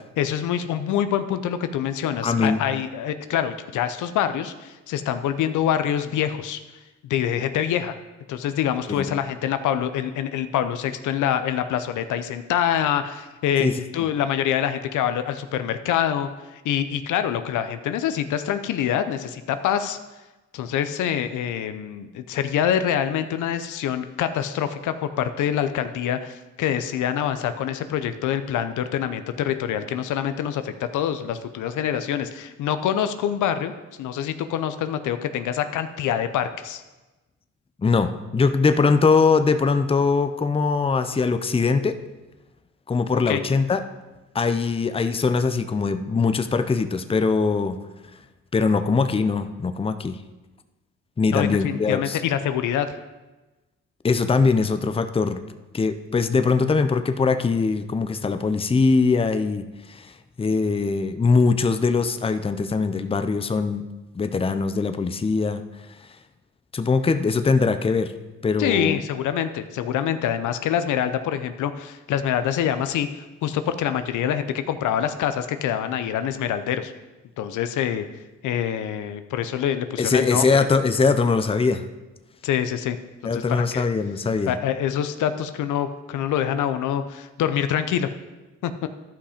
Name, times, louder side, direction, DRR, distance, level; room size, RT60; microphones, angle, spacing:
voice 1, 0.2-6.6 7.0-8.0 8.3-20.0 20.5-33.7 34.0-36.8 43.3-43.5 51.3-52.9 68.6-76.9 77.4-78.1 78.4-80.4 82.4-83.0 83.2-83.9 84.5-88.1 88.6-88.9, left 9 dB, 80° left, 10 dB, 0.7 m, -25 dB
voice 2, 2.2-2.6 8.9-9.1 13.6-13.8 37.8-42.0 42.9-43.8 44.3-47.8 48.5-50.2 51.2-52.2 54.0-55.4 55.7-60.1 60.4-63.8 64.2-65.6 66.7-68.1 68.4-69.0 80.0-81.8 83.2-84.5, left 4 dB, 20° left, 9 dB, 0.6 m, -21 dB
12.5 x 5.7 x 5.0 m, 1.1 s
cardioid pair, 90°, 30 cm